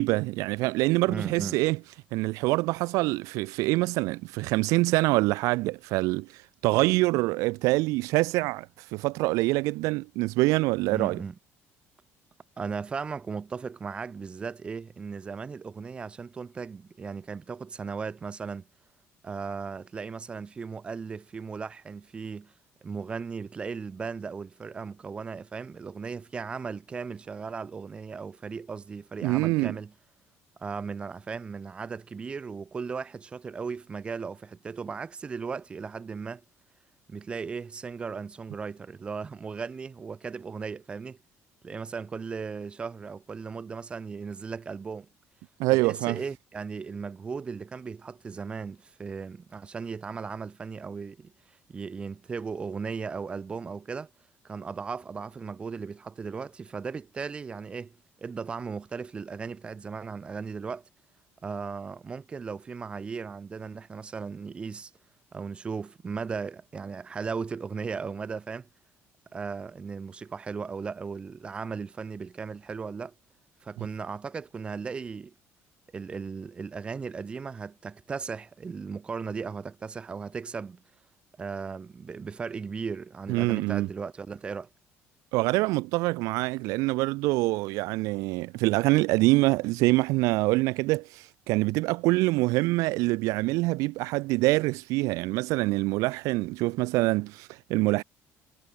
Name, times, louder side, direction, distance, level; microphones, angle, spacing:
voice 1, 0.0-1.8 2.1-11.2 29.2-29.8 45.6-46.2 83.3-83.9 85.3-98.0, right 22 dB, 80° right, 0.3 m, -25 dB
voice 2, 1.1-1.6 10.9-11.3 12.6-18.7 19.2-22.5 22.8-29.9 30.6-36.4 37.1-41.2 41.6-45.1 45.7-54.1 54.4-60.8 61.4-64.9 65.3-68.7 69.3-73.1 73.6-75.3 75.9-80.8 81.4-84.7, right 5 dB, 20° right, 0.9 m, -36 dB
cardioid pair, 170°, 5 cm